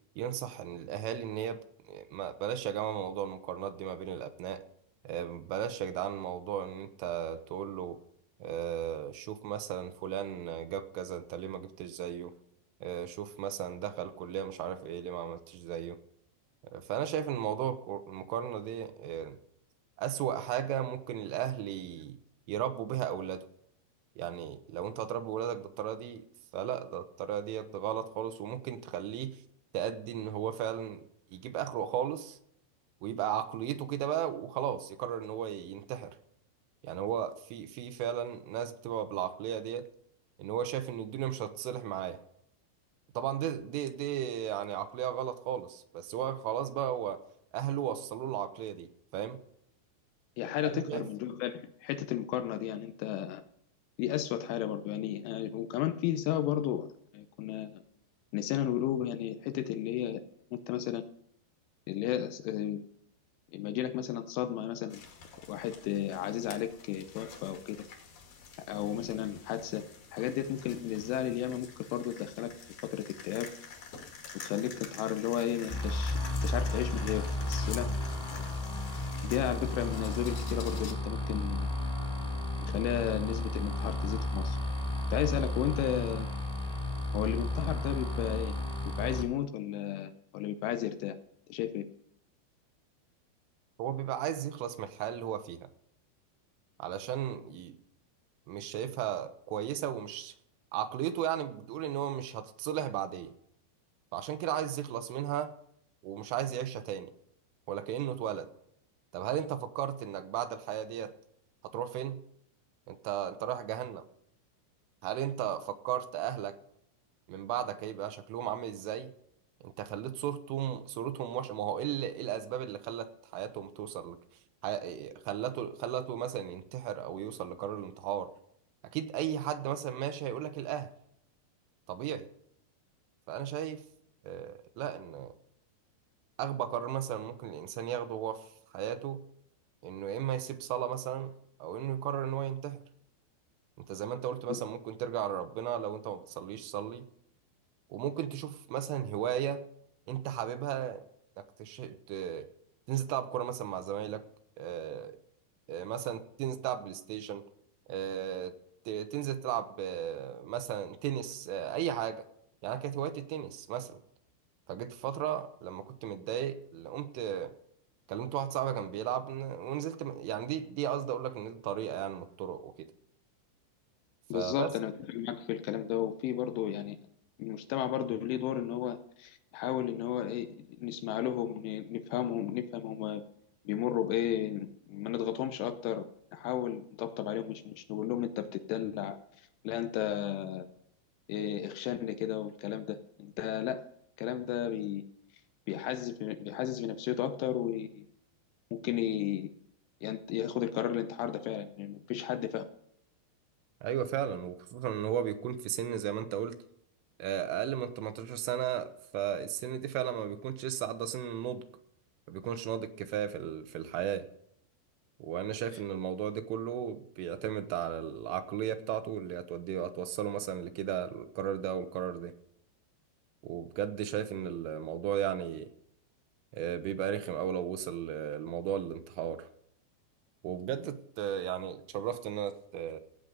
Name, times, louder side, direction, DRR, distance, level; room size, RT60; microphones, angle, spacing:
voice 1, 0.2-1.6 1.9-4.6 5.0-8.0 8.4-12.3 12.8-16.0 16.7-19.4 20.0-22.2 22.5-23.5 24.2-26.3 26.5-29.4 29.7-31.0 31.3-32.4 33.0-36.2 36.8-39.9 40.4-42.2 43.2-47.2 47.5-49.4 50.6-51.1 93.8-95.7 96.8-97.8 98.5-100.3 100.7-103.3 104.1-105.5 106.0-107.1 107.7-108.5 109.1-111.1 111.7-112.2 112.9-114.0 115.0-116.6 117.3-119.1 119.6-124.2 124.6-128.3 128.9-130.9 131.9-132.3 133.3-133.8 134.2-135.3 136.4-138.5 138.7-139.2 139.8-141.3 141.6-142.8 143.8-147.1 147.9-149.7 150.1-151.0 151.6-152.5 152.9-154.2 154.6-155.2 155.7-157.4 157.9-158.6 158.9-162.2 162.6-164.0 164.7-167.5 168.1-172.9 174.3-174.7 203.8-206.5 207.2-211.7 212.3-214.3 215.2-222.3 223.4-225.7 226.5-229.5 230.4-233.0, right 10 dB, 85° right, 9 dB, 3.4 m, -35 dB
voice 2, 50.4-53.4 54.0-56.9 57.1-57.8 58.3-60.2 60.5-61.1 61.9-62.9 63.5-65.0 65.5-67.9 68.7-69.8 70.1-72.5 72.9-73.5 74.4-77.9 78.3-78.4 79.2-81.8 82.6-84.6 85.1-86.3 87.1-88.6 89.0-91.2 91.5-91.9 174.3-177.0 177.4-183.2 183.7-189.2 189.6-190.7 191.3-193.8 194.2-195.0 195.7-198.1 198.7-199.5 200.0-202.7, left 11 dB, 80° left, 9 dB, 3.2 m, -33 dB
sound 1, 64.9-80.9, left 5 dB, 55° left, 3.7 m, -48 dB
sound 2, 75.7-89.2, left 2 dB, 10° left, 1.7 m, -33 dB
16.5 x 8.0 x 5.3 m, 0.70 s
omnidirectional pair, 5.6 m